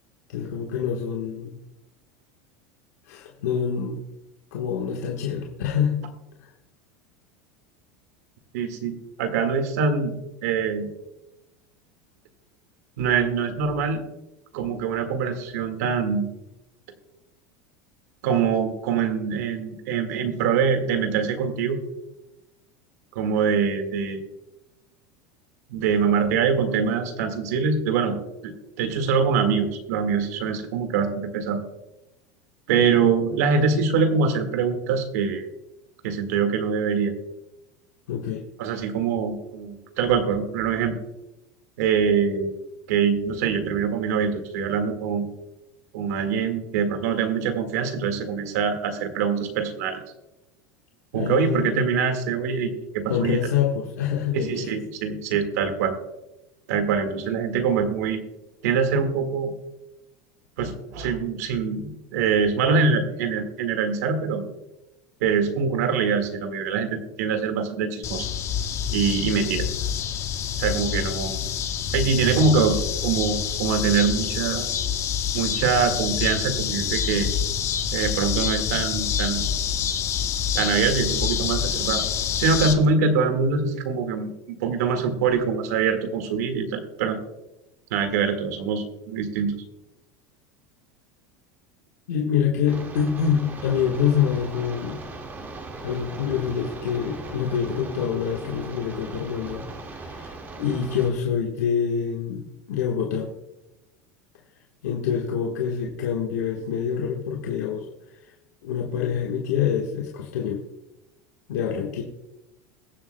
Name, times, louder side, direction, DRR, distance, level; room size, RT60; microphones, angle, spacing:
voice 1, 0.3-1.5 3.0-4.0 4.5-6.0 6.4-6.5 32.7-33.1 38.1-38.4 51.1-51.9 53.1-54.7 92.1-95.0 95.8-103.3 104.8-108.2 108.6-110.6 111.5-112.0, left 7 dB, 90° left, -1 dB, 1.4 m, -26 dB
voice 2, 8.5-10.1 10.4-10.9 13.0-14.0 14.5-16.3 18.2-21.8 23.2-24.2 25.7-31.6 32.7-35.5 36.0-37.1 38.6-41.0 41.8-42.5 42.9-45.3 45.9-50.0 51.1-53.5 54.3-56.0 56.7-58.2 58.6-59.5 60.6-64.4 65.2-68.3 68.9-69.7 70.6-71.4 71.9-72.8 73.0-74.6 75.3-77.3 77.9-79.5 80.5-82.0 82.4-84.3 84.6-87.2 87.9-89.6, right 5 dB, 80° right, 7 dB, 1.8 m, -24 dB
sound 1, 68.0-82.7, left 8 dB, 35° left, 1.0 m, -27 dB
sound 2, 92.7-101.1, right 3 dB, 25° right, 1.9 m, -39 dB
22.0 x 7.5 x 2.2 m, 0.96 s
supercardioid pair, 130°, 8 cm